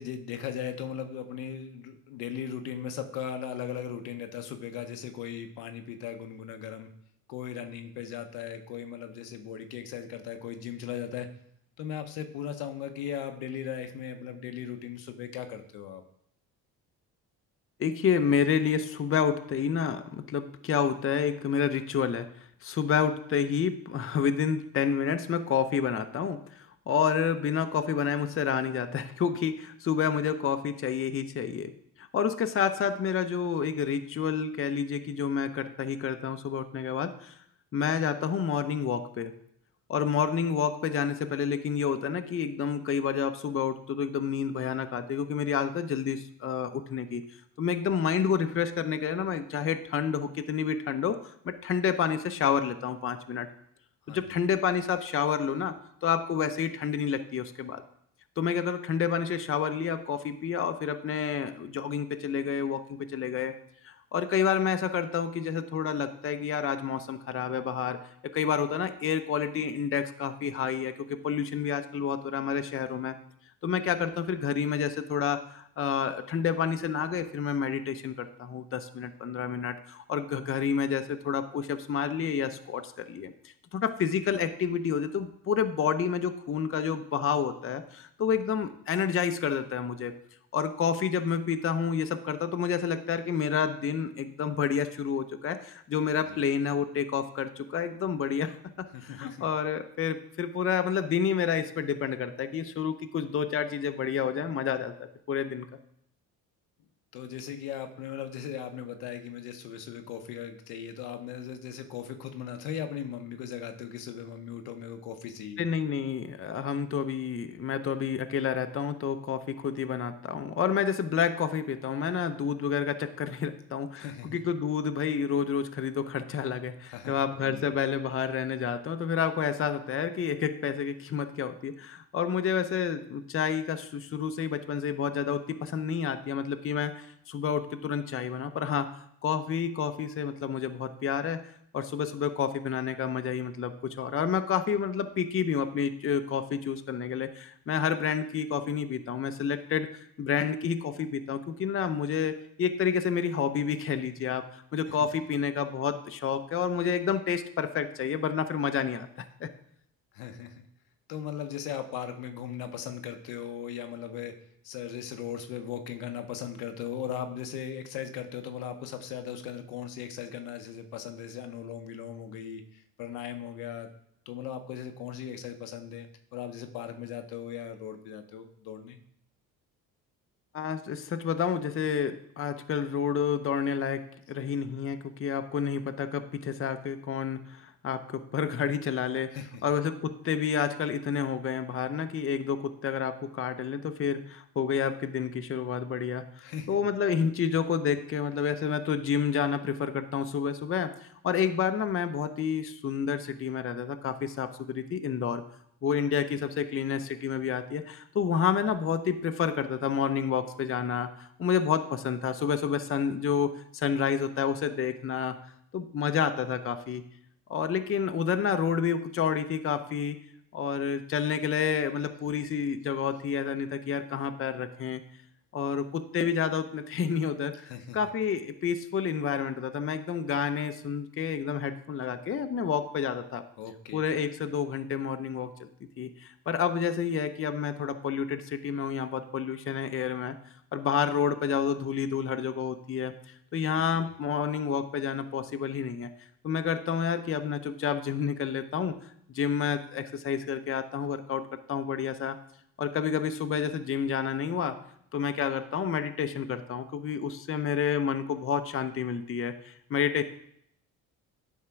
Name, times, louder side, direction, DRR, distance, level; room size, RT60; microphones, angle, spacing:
voice 1, 0.0-6.9 7.3-11.3 11.8-16.0 54.1-54.4 96.3-96.4 98.9-99.5 107.1-115.6 124.0-124.4 126.8-127.6 154.9-155.1 160.1-160.7 161.1-164.3 164.6-173.9 174.3-179.0 189.3-189.6 196.4-196.8 227.7-228.0 233.6-234.0 243.9-244.0, left 9 dB, 85° left, 7 dB, 0.8 m, -38 dB
voice 2, 17.8-22.3 22.6-31.7 32.0-37.3 37.7-39.3 39.9-47.2 47.6-51.2 51.4-53.5 54.1-57.8 58.4-63.5 63.8-68.0 68.3-73.1 73.6-83.3 83.7-90.1 90.5-104.9 105.3-105.7 115.6-138.9 139.2-141.5 141.7-159.1 159.4-159.5 180.5-189.4 189.6-200.9 201.2-205.4 205.8-215.4 215.7-217.0 217.5-220.2 220.5-225.0 225.5-233.4 233.9-235.7 236.0-240.3 240.7-243.1 243.5-246.1 246.4-249.0 249.3-252.4 252.8-254.8 255.1-260.2, left 7 dB, 35° left, 8 dB, 0.6 m, -29 dB
9.4 x 3.6 x 5.8 m, 0.69 s
supercardioid pair, 75°, 37 cm